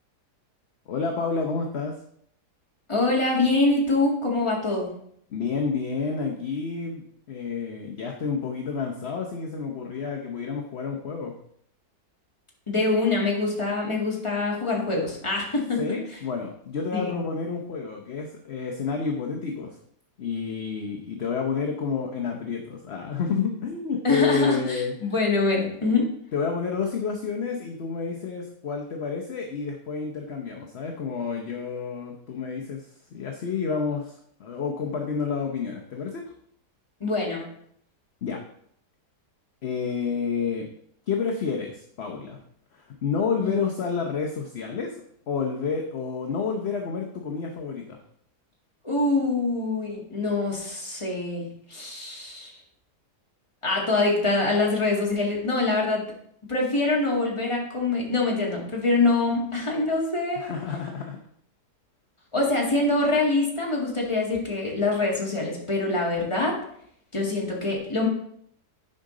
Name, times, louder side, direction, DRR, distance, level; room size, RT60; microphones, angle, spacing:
voice 1, 0.9-1.9 5.3-11.3 15.8-19.8 20.2-24.9 26.3-36.2 38.2-38.4 39.6-40.7 41.1-42.4 42.7-45.0 45.3-48.0 60.4-61.2, left 5 dB, 50° left, 2 dB, 0.9 m, -29 dB
voice 2, 2.9-4.9 12.7-15.8 16.9-17.2 24.0-26.1 37.0-37.4 43.4-43.6 48.8-52.6 53.6-56.1 56.5-60.5 62.3-66.6 67.1-68.1, left 3 dB, 20° left, -2 dB, 1.8 m, -24 dB
10.5 x 5.1 x 3.8 m, 0.67 s
omnidirectional pair, 1.8 m